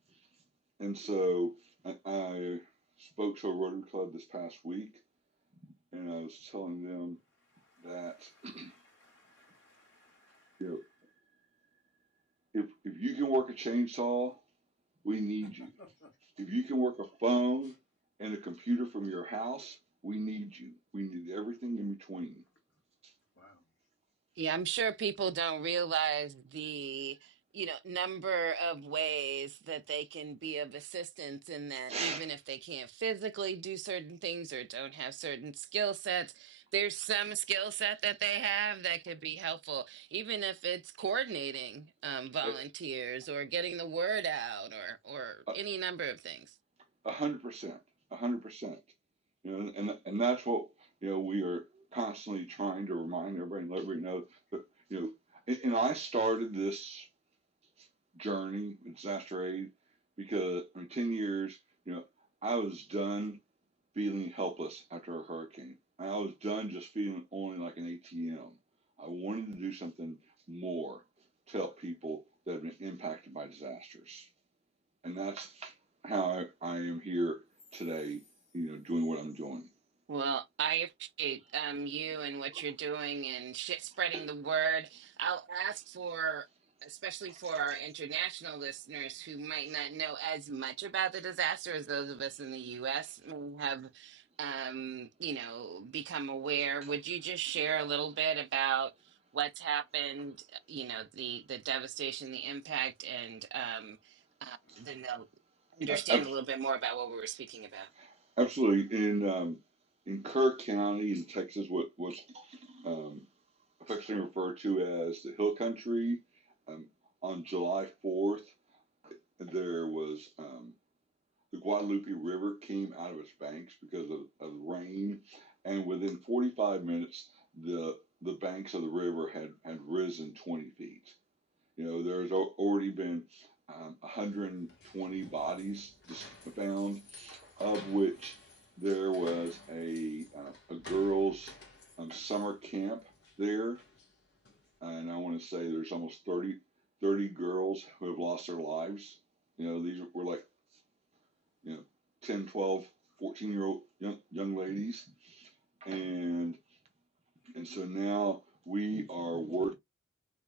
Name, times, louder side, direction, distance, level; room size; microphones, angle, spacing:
voice 1, 0.8-1.6 1.8-2.6 3.0-4.9 5.9-7.2 7.8-8.7 10.6-10.8 12.5-14.4 15.0-15.7 16.4-17.8 18.2-19.8 20.0-22.4 31.9-32.3 42.4-42.5 45.5-45.6 47.0-47.8 48.1-48.8 49.4-50.7 51.0-51.7 51.9-54.3 54.5-54.6 54.9-55.1 55.5-57.1 58.1-59.7 60.2-61.6 61.9-62.0 62.4-63.4 64.0-68.6 69.0-70.2 70.5-71.0 71.5-74.3 75.0-75.7 76.0-77.4 77.7-78.2 78.5-79.7 84.1-84.2 104.7-104.8 105.9-106.3 108.0-109.6 110.1-113.3 113.9-116.2 116.7-116.9 117.2-118.5 119.0-120.7 121.5-127.3 127.5-131.1 131.8-138.4 138.8-141.5 142.0-143.1 143.4-143.8 144.8-146.6 147.0-149.2 149.6-150.4 151.6-151.8 152.2-152.9 153.2-155.5 155.8-156.6 157.5-158.4 158.7-159.7, right 2 dB, 30° right, 0.8 m, -35 dB
voice 2, 7.4-10.9 15.4-16.1 17.6-17.7 23.3-23.7 104.6-105.0, left 1 dB, 85° left, 1.7 m, -61 dB
voice 3, 24.4-46.5 80.1-86.5 86.8-98.9 99.3-104.0 104.4-105.3 105.8-107.9, right 7 dB, 60° right, 0.3 m, -35 dB
sound 1, 134.3-144.7, left 2 dB, 55° left, 1.2 m, -54 dB
3.5 x 3.2 x 2.2 m
head